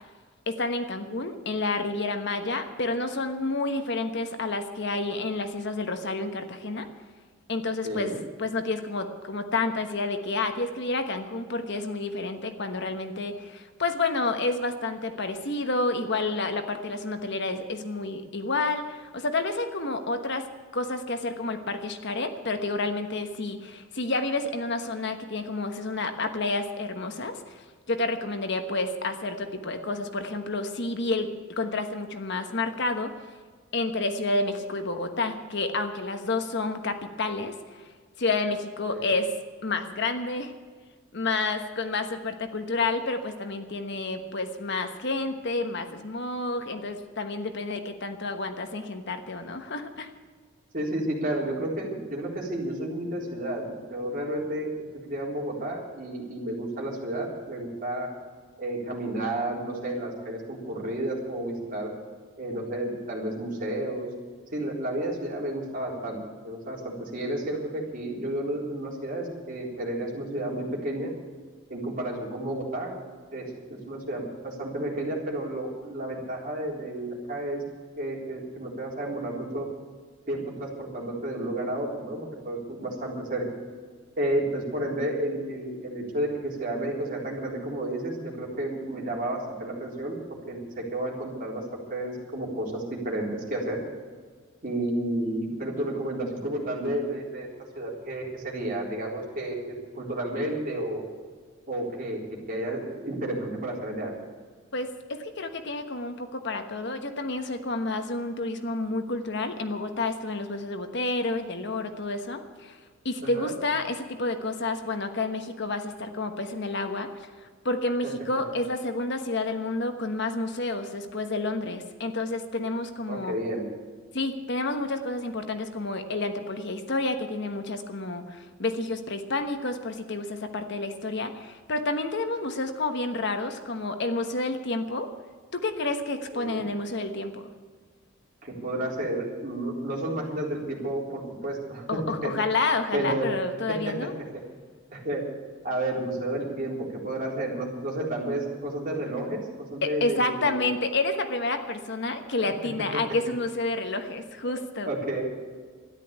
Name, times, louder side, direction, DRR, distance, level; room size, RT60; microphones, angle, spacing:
voice 1, 0.5-6.9 7.5-20.5 20.7-31.3 31.6-33.1 33.7-37.8 38.2-39.3 39.6-40.5 41.1-50.1 104.7-112.8 113.0-117.1 117.6-123.4 124.1-135.1 135.5-137.5 141.9-144.1 149.8-154.9, left 2 dB, 60° left, 7 dB, 1.2 m, -29 dB
voice 2, 7.8-8.2 38.9-39.1 50.7-54.7 55.1-58.1 58.6-61.9 62.4-64.1 64.5-66.2 66.4-71.1 71.7-72.9 73.3-77.6 78.0-79.6 80.3-83.5 84.2-90.1 90.5-91.6 91.9-93.8 94.6-97.5 97.8-101.0 101.7-102.2 102.5-104.1 113.2-113.5 118.0-118.1 118.4-118.5 123.1-123.6 136.3-136.6 138.4-141.9 142.2-142.3 142.9-143.3 143.7-144.1 144.9-145.2 145.6-150.6 152.9-153.0 154.4-155.2, right 1 dB, 45° right, -2 dB, 3.8 m, -31 dB
13.0 x 11.0 x 8.2 m, 1.5 s
head